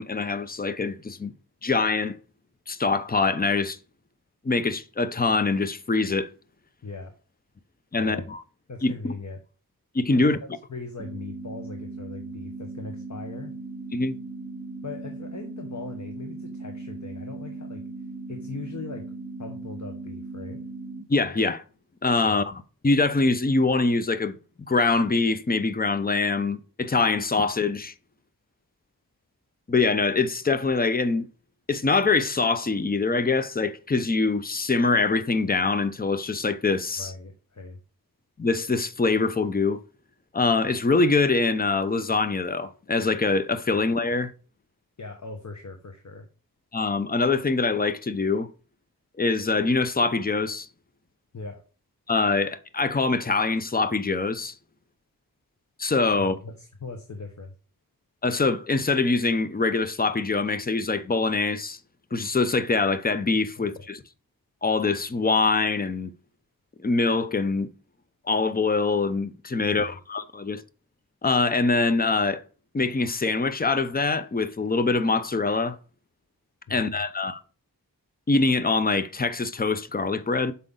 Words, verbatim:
and I have this like a this giant stock pot, and I just make a, a ton and just freeze it. Yeah. And then that's you, convenient. You can do it. Freeze like meatballs, like it's sort of like beef that's gonna expire. Mm-hmm. But I, I think the bolognese, maybe it's a texture thing. I don't like how like it's usually like crumpled up beef, right? Yeah, yeah. Uh, you definitely use you want to use like a ground beef, maybe ground lamb, Italian sausage. But yeah, no, it's definitely like, and it's not very saucy either, I guess, like because you simmer everything down until it's just like this, right, right. this this flavorful goo. Uh, it's really good in uh, lasagna though, as like a, a filling layer. Yeah. Oh, for sure, for sure. Um, another thing that I like to do is, uh, do you know Sloppy Joes? Yeah. Uh, I call them Italian Sloppy Joes. So what's, what's the difference? Uh, so instead of using regular Sloppy Joe mix, I use like bolognese, which is so it's like that, like that beef with just all this wine and milk and olive oil and tomato, just, uh, and then uh, making a sandwich out of that with a little bit of mozzarella, and then uh, eating it on like Texas toast garlic bread.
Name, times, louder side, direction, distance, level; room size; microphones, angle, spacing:
voice 1, 0.0-1.3 1.6-2.2 2.7-3.8 4.4-6.3 7.9-8.4 8.8-9.1 9.9-10.4 13.9-14.1 21.1-21.6 22.0-22.5 22.8-24.4 24.7-27.9 29.7-31.3 31.7-37.1 38.4-39.8 40.3-44.3 46.7-48.5 49.2-50.7 52.1-54.5 55.8-56.4 58.2-61.8 62.1-64.0 64.6-66.1 66.8-67.7 68.3-70.6 71.2-72.4 72.7-75.8 76.7-77.4 78.3-80.5, left 3 dB, 25° left, 0.6 m, -24 dB
voice 2, 6.8-7.1 7.9-8.2 8.7-9.4 10.1-10.4 10.7-13.5 14.8-17.8 18.3-19.1 19.4-20.6 22.2-22.4 37.0-37.8 45.0-46.3 51.3-51.6 56.1-57.5 63.6-63.9 69.6-70.0 76.7-76.8, left 3 dB, 50° left, 1.2 m, -39 dB
sound 1, 11.0-21.0, right 3 dB, 25° right, 3.6 m, -38 dB
8.0 x 5.6 x 3.8 m
wide cardioid pair, 105°, 37 cm